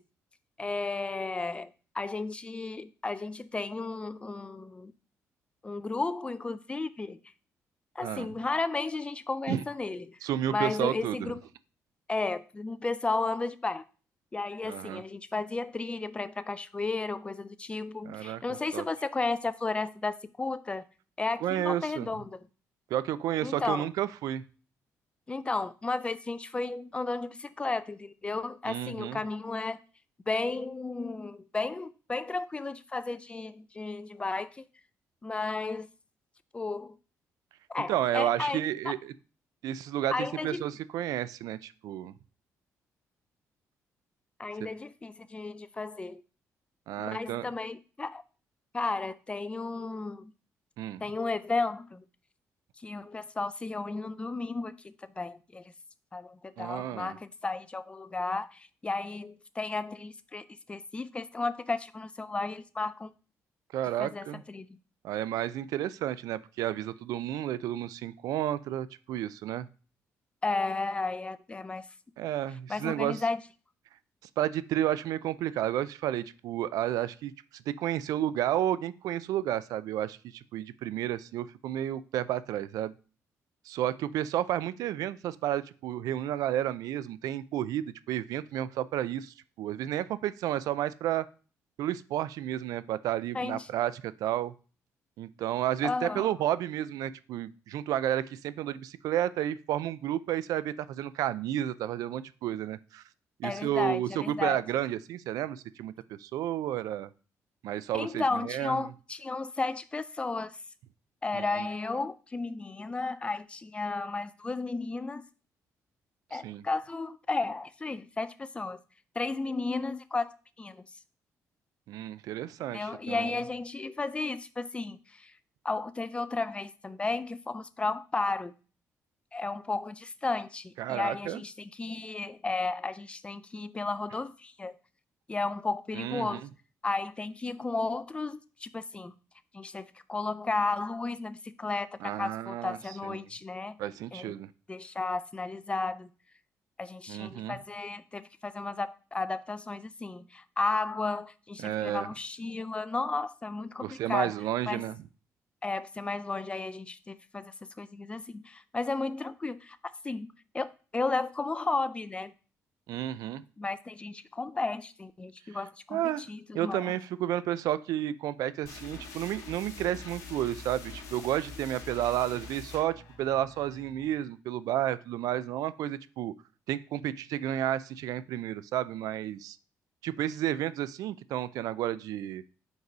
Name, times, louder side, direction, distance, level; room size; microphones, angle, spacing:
voice 1, 0.6-4.9 5.6-7.2 8.0-10.2 10.5-11.4 12.1-13.8 14.3-20.8 21.2-22.4 23.4-23.9 25.3-29.8 30.3-34.6 35.2-35.9 36.5-37.0 37.7-38.6 40.1-40.6 44.4-46.2 47.0-48.2 48.7-50.3 51.0-52.0 52.8-55.7 56.1-63.1 64.0-64.8 70.4-71.8 72.7-73.4 93.3-93.6 95.8-96.3 103.4-104.6 107.9-110.5 111.2-115.2 116.3-118.8 119.2-120.3 120.6-120.8 122.7-125.3 125.6-128.5 129.3-134.8 135.3-136.4 136.8-139.1 139.5-143.8 144.1-144.3 144.7-146.1 146.8-154.3 154.7-154.8 155.6-159.8 160.0-160.3 160.5-162.3 163.6-166.0 166.3-166.9, left 3 dB, 20° left, 0.4 m, -33 dB
voice 2, 10.2-11.4 14.6-15.0 18.0-18.9 21.4-22.3 22.9-24.4 28.6-29.2 37.9-39.1 39.6-42.1 46.9-47.5 50.8-51.0 56.6-57.2 63.7-64.4 65.0-69.7 72.2-73.3 74.4-82.9 83.7-91.3 91.8-94.5 95.2-103.0 103.4-105.9 106.2-107.1 107.6-108.9 111.3-111.7 116.3-116.6 121.9-123.4 130.8-131.4 134.1-134.2 135.9-136.5 142.0-143.2 143.8-144.5 147.1-147.6 151.6-152.1 153.8-155.1 162.9-163.4 165.5-176.3 176.7-179.6 180.0-182.4, right 12 dB, 85° right, 0.3 m, -32 dB
sound 1, 168.6-174.3, left 4 dB, 75° left, 1.6 m, -45 dB
5.3 x 4.7 x 3.9 m
cardioid pair, 100°, 6 cm